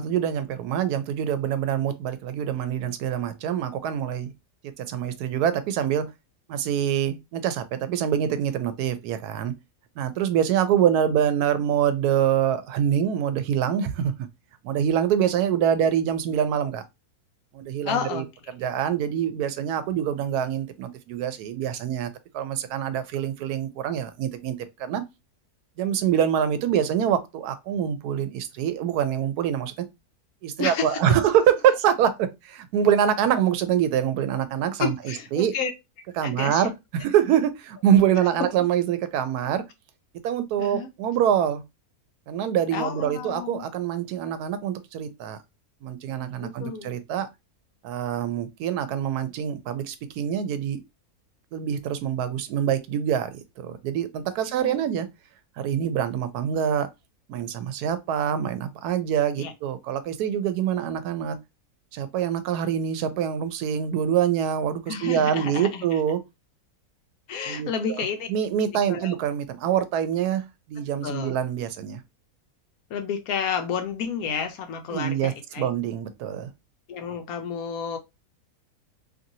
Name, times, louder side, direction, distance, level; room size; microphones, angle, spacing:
voice 1, 0.0-4.3 4.8-6.1 6.5-9.5 10.0-14.1 14.6-16.8 17.5-18.2 18.5-25.0 25.8-29.7 30.4-35.5 36.2-36.7 37.0-39.6 40.2-41.6 42.3-45.4 45.8-47.3 47.8-50.8 51.5-55.1 55.6-56.9 57.3-61.4 61.9-66.2 67.5-67.7 68.3-70.4 70.7-72.0 74.9-76.5, right 9 dB, 85° right, 1.1 m, -25 dB
voice 2, 17.8-18.5 30.6-31.0 34.8-35.7 36.2-36.7 40.6-40.9 42.7-43.6 46.4-46.9 54.4-54.9 59.4-59.5 64.9-65.8 67.3-68.3 68.9-69.2 71.0-71.4 72.9-75.7 76.9-78.0, left 6 dB, 75° left, 1.1 m, -31 dB
2.9 x 2.6 x 2.6 m
omnidirectional pair, 1.6 m